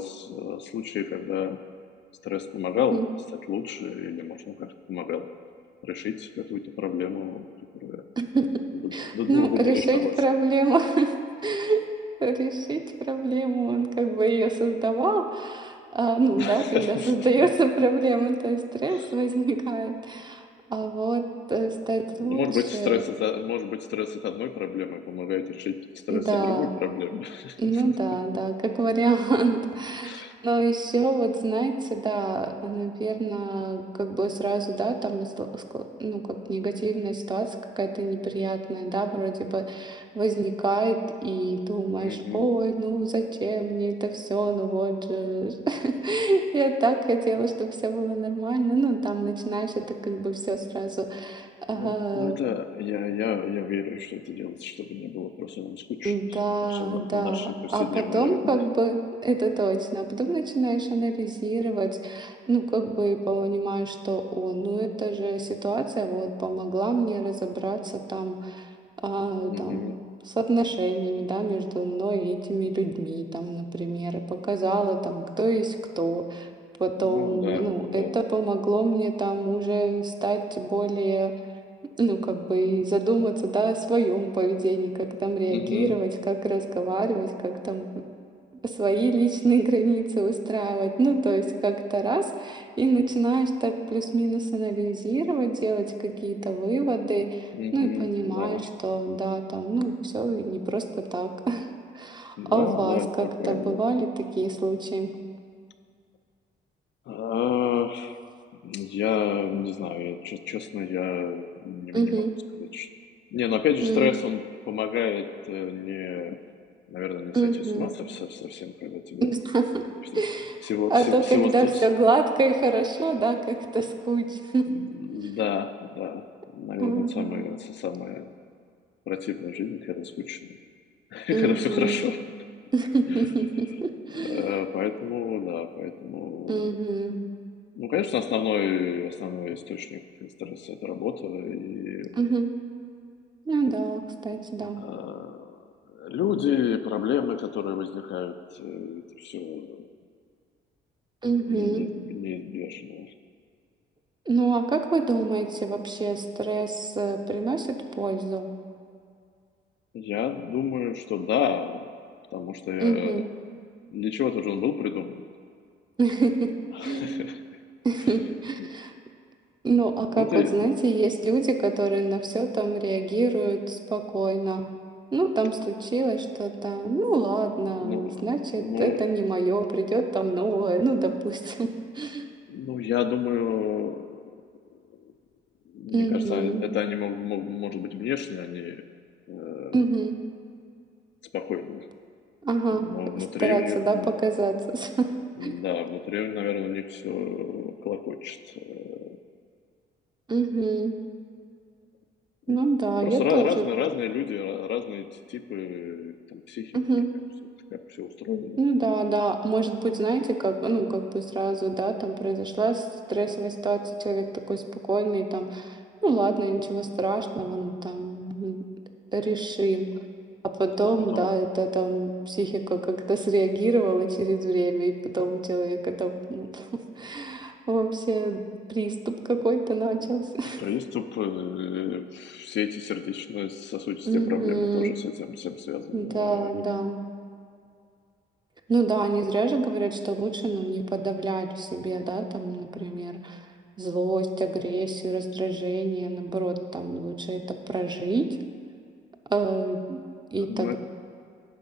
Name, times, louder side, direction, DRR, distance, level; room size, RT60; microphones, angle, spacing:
voice 1, 0.0-1.6 2.2-3.1 3.5-5.3 5.8-7.5 7.7-8.0 8.8-10.2 16.3-17.3 18.9-19.1 22.2-27.9 28.3-28.4 30.0-30.3 42.0-42.5 51.7-58.6 69.5-70.0 77.0-78.2 85.5-86.0 97.5-98.7 102.4-103.8 107.1-108.2 108.6-112.2 112.6-112.9 113.3-116.4 116.9-119.3 120.1-120.2 120.6-121.8 124.7-126.3 126.5-128.3 129.1-130.6 131.1-132.2 133.1-133.3 134.1-136.8 137.8-142.1 144.8-145.6 145.9-149.9 151.5-153.1 159.9-161.9 162.3-163.2 163.9-165.3 166.7-167.4 168.6-168.7 170.1-170.7 177.6-179.1 182.5-184.2 185.7-188.8 189.3-189.8 191.3-191.9 192.7-194.1 195.4-199.2 202.5-202.6 203.0-207.0 207.7-208.6 221.1-221.3 230.0-230.1 230.4-236.5 250.4-250.8, left 9 dB, 65° left, 9 dB, 0.5 m, -30 dB
voice 2, 8.2-8.6 8.9-11.1 11.4-11.8 12.2-20.4 20.7-23.0 26.1-26.7 27.6-52.4 56.0-68.7 69.0-76.5 76.8-81.3 82.0-87.9 88.6-100.9 101.1-101.7 101.9-105.1 111.9-112.3 113.8-114.1 117.3-117.9 119.2-119.9 120.1-120.6 120.9-124.7 125.1-125.5 126.8-127.5 131.3-132.0 132.7-134.5 136.5-137.2 142.2-142.5 143.5-144.8 151.2-151.9 154.3-157.7 158.0-158.5 162.8-163.2 166.0-166.5 166.8-167.2 167.8-168.9 169.6-174.6 175.1-182.3 185.9-186.6 189.7-190.2 192.4-192.9 193.4-195.1 195.4-195.6 200.3-201.0 202.5-203.7 206.7-207.1 208.6-214.6 214.9-218.6 219.1-219.9 220.4-228.4 228.7-230.6 234.1-234.9 235.9-237.0 238.7-243.4 243.8-248.3 249.3-250.0 250.3-250.8, right 3 dB, 20° right, 6 dB, 0.7 m, -26 dB
9.4 x 5.7 x 5.5 m, 2.2 s
cardioid pair, 90°, 20 cm